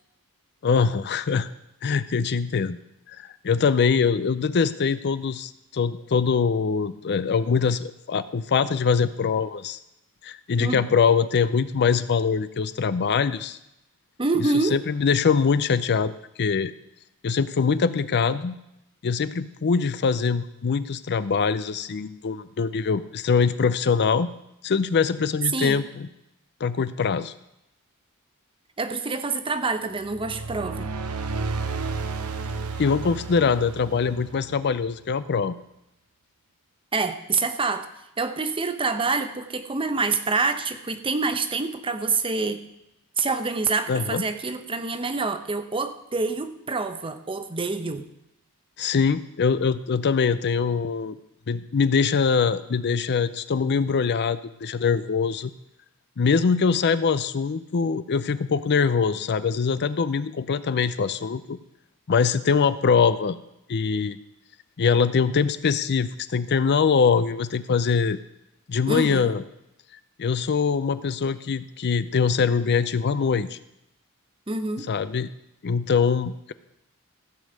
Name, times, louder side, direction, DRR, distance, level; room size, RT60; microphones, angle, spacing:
voice 1, 0.6-1.5 1.8-2.8 3.1-9.8 10.2-13.6 14.7-16.7 17.2-18.5 19.0-24.3 24.6-26.1 26.6-27.3 32.8-35.5 43.9-44.2 48.8-51.2 51.5-55.5 56.2-61.6 62.1-63.4 63.7-64.2 64.8-68.2 68.7-69.4 70.2-73.6 74.9-75.3 75.6-76.5, left 5 dB, 50° left, 14 dB, 0.5 m, -23 dB
voice 2, 10.6-10.9 14.2-14.8 25.5-25.8 28.8-30.9 36.9-37.9 38.2-42.6 43.2-48.1 68.9-69.3 74.5-74.9, right 3 dB, 25° right, 9 dB, 0.8 m, -26 dB
sound 1, 30.0-34.7, right 4 dB, 70° right, 0.8 m, -32 dB
15.5 x 5.4 x 7.6 m, 0.84 s
head